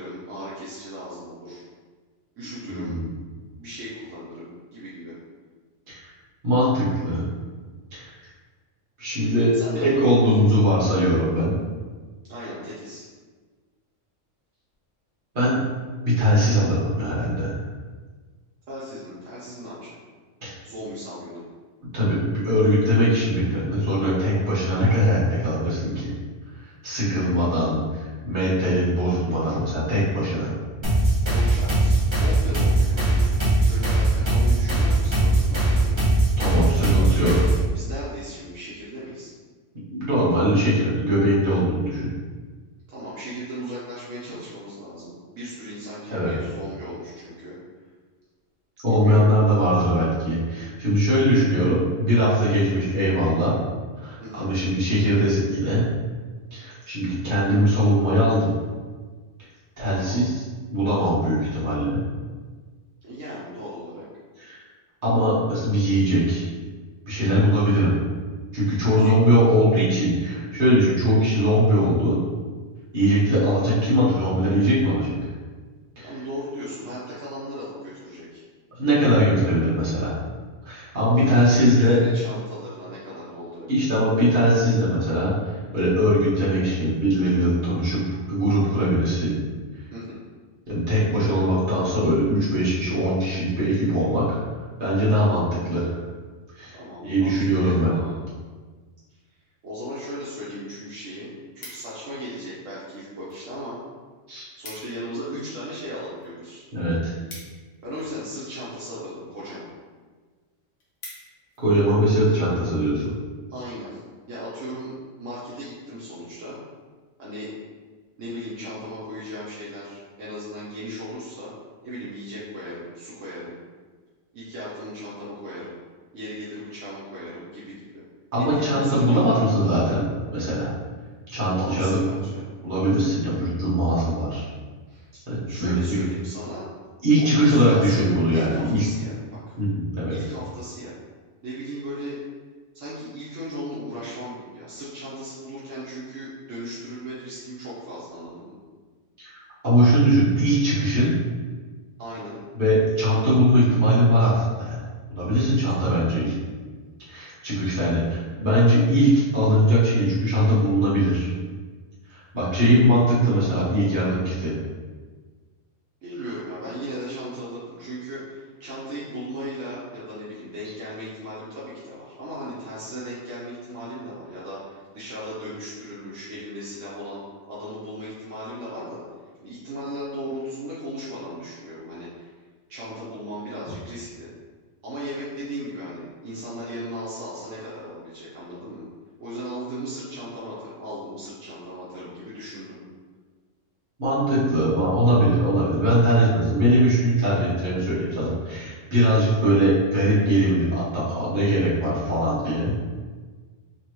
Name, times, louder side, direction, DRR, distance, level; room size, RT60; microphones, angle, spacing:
voice 1, 0.0-1.6 2.4-3.0 3.5-5.1 9.5-10.5 12.3-13.1 18.7-20.0 20.6-21.4 26.9-27.6 31.2-36.2 36.8-37.4 37.7-39.3 42.9-47.6 48.9-49.3 54.2-54.5 59.9-60.2 63.0-64.1 68.9-69.1 76.0-78.4 81.1-83.9 89.9-90.2 96.7-98.2 99.6-103.8 104.6-106.6 107.8-109.7 113.5-114.0 114.3-114.9 115.2-116.6 117.2-117.5 118.2-121.5 121.8-123.5 124.3-125.8 126.1-127.8 128.4-130.0 131.5-132.5 134.9-135.2 135.5-136.6 137.1-139.6 140.1-140.9 141.4-142.2 142.7-148.6 152.0-152.4 166.0-179.0 179.4-182.4 182.7-184.3 184.8-188.8 189.2-192.8 199.0-199.4, equal, 70° right, -8 dB, 1.2 m, -36 dB
voice 2, 2.6-3.1 5.9-6.1 6.4-7.2 7.9-8.1 9.0-11.5 15.3-15.6 16.0-17.6 20.4-20.5 21.8-26.1 26.5-30.5 36.4-37.3 39.9-42.1 46.1-46.3 48.8-53.6 54.0-55.9 56.5-58.5 59.8-60.3 60.7-62.0 64.4-64.6 65.0-66.5 67.0-68.0 68.5-72.2 72.9-75.1 76.0-76.1 78.7-80.2 80.6-82.0 83.7-88.0 88.3-89.4 90.7-94.4 94.8-96.0 96.6-96.7 97.0-97.9 104.3-104.5 106.7-107.1 111.6-113.1 128.3-130.0 130.3-130.7 131.3-132.0 132.6-134.5 135.3-136.0 137.0-138.9 139.6-140.2 149.2-149.4 149.6-151.1 152.6-154.8 155.1-156.3 157.1-161.3 162.1-164.5 194.0-202.8, equal, 40° right, -10 dB, 1.5 m, -21 dB
sound 1, 30.8-37.7, right 1 dB, 20° right, 1.4 m, -20 dB
sound 2, 101.2-102.2 102.9-103.4 103.7-103.8 104.1-104.2 104.4-105.1 105.4-108.3 109.0-109.3 109.8-109.9 110.3-110.4 110.6-111.6 112.1-112.3, left 1 dB, 70° left, 1.4 m, -45 dB
4.0 x 3.1 x 2.9 m, 1.4 s
omnidirectional pair, 1.4 m